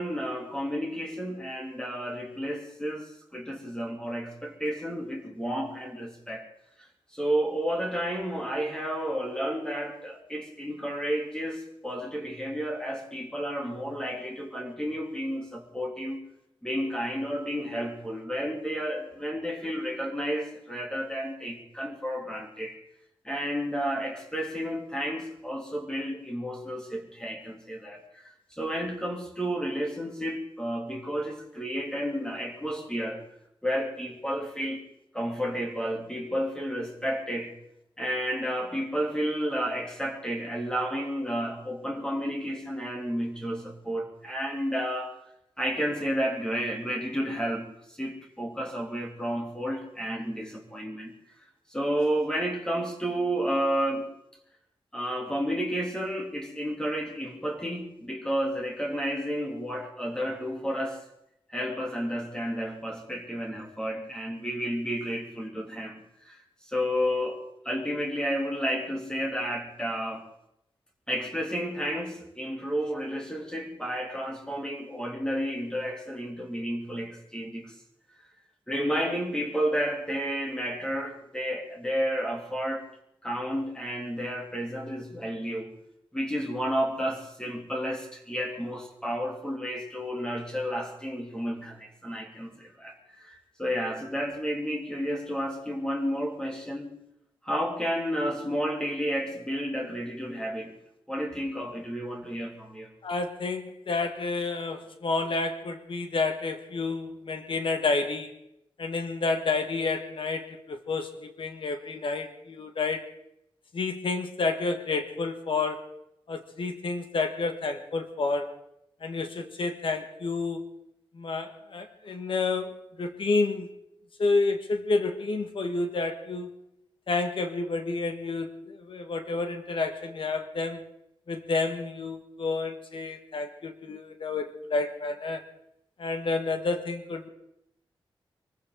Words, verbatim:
uh, communication and uh, replaces criticism or expectation with warmth and respect. So over the time, I have learned that it encourages positive behavior as people are more likely to continue being supportive, being kind, or being helpful when they are when they feel recognized rather than taken for granted. And uh, expressing thanks also build emotional safety. I can say that. So when it comes to relationship, uh, because it's create an atmosphere where people feel comfortable, people feel respected, and uh, people feel uh, accepted, allowing uh, open communication and mutual support. And uh, I can say that gra- gratitude helps shift focus away from fault and disappointment. So when it comes to uh, uh, communication, it's encourage empathy because recognizing what other do for us help us understand their perspective and effort, and we will be grateful to them. So ultimately, I would like to say that uh, expressing thanks improve relationship by transforming ordinary interaction into meaningful exchanges, reminding people that they matter, they, their effort count, and their presence is value, which is one of the simplest yet most powerful ways to nurture lasting human connection. I can say that. So yeah, so that's made me curious to ask you one more question. How can uh, small daily acts build a gratitude habit? What do you think of it? We want to hear from you. I think that uh, a small act would be that if you maintain a diary, and in that diary at night before sleeping every night, you write three things that you're grateful for, or three things that you're thankful for, and you should say thank you ma- uh, in a routine. So it should be a routine for you that you thank everybody, and you, whatever interaction you have them with them, you go and say thank you to you in a very polite manner. And another thing could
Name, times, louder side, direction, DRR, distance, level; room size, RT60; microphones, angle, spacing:
voice 1, 0.0-6.5 7.1-16.2 16.6-22.8 23.2-28.2 28.5-33.2 33.6-34.8 35.1-37.5 38.0-45.1 45.6-51.2 51.7-54.1 54.9-61.0 61.5-66.4 66.7-70.3 71.1-77.7 78.7-82.8 83.2-85.8 86.1-97.0 97.4-100.7 101.1-102.9, equal, 10° left, 0 dB, 3.0 m, -31 dB
voice 2, 103.0-108.4 108.8-113.1 113.7-115.9 116.3-118.6 119.0-120.7 121.1-123.7 124.2-126.5 127.1-130.9 131.3-135.4 136.0-137.3, left 3 dB, 70° left, 7 dB, 1.8 m, -30 dB
24.5 x 15.0 x 3.9 m, 0.80 s
cardioid pair, 75°, 9 cm